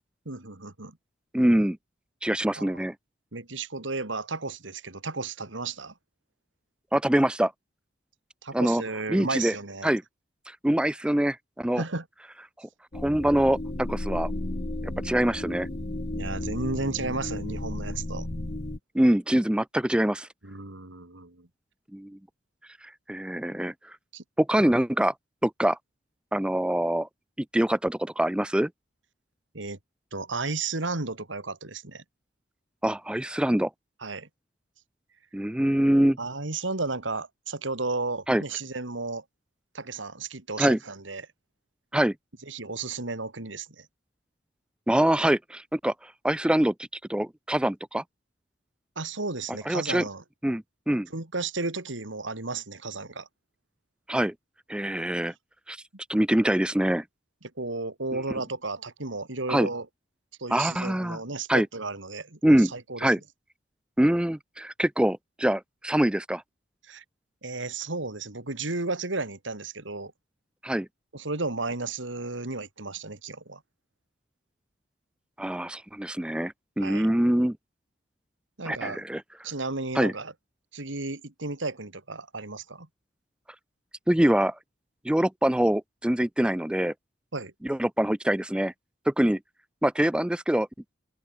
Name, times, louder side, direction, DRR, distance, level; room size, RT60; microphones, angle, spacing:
voice 1, 0.3-1.0 2.5-2.7 3.3-5.9 8.4-9.9 11.8-12.0 16.1-18.3 20.4-21.5 24.1-24.2 29.5-29.8 30.1-32.0 34.0-34.3 36.2-39.2 39.7-41.2 42.5-43.9 49.0-50.2 51.1-53.3 57.6-59.9 60.4-63.1 66.8-67.0 67.4-70.1 71.1-73.6 76.8-77.1 78.6-79.0 79.4-80.3 80.7-82.9 87.3-87.5, right 3 dB, 85° right, 2.9 m, -33 dB
voice 2, 1.3-1.8 2.2-2.9 6.9-7.5 8.5-8.8 9.1-9.6 9.8-10.0 10.5-11.8 12.6-12.7 12.9-14.3 14.8-15.7 18.9-20.3 21.9-22.2 23.1-23.7 24.4-25.1 25.4-25.8 26.3-27.1 27.4-28.7 32.8-33.7 35.3-36.2 38.3-38.4 40.6-40.8 41.9-42.1 44.9-46.7 47.1-48.0 49.7-50.0 50.4-51.1 54.1-54.3 54.7-55.3 55.7-55.8 56.1-57.0 59.5-59.7 60.5-61.2 61.5-61.7 62.4-62.7 63.0-63.2 64.0-66.4 70.6-70.9 75.4-77.6 78.7-79.5 79.9-80.1 84.1-84.6 85.0-86.9 87.6-88.7 89.1-89.4 89.8-90.7, right 1 dB, 5° right, 0.4 m, -24 dB
sound 1, 12.9-18.8, left 1 dB, 40° left, 1.1 m, -33 dB
open air
head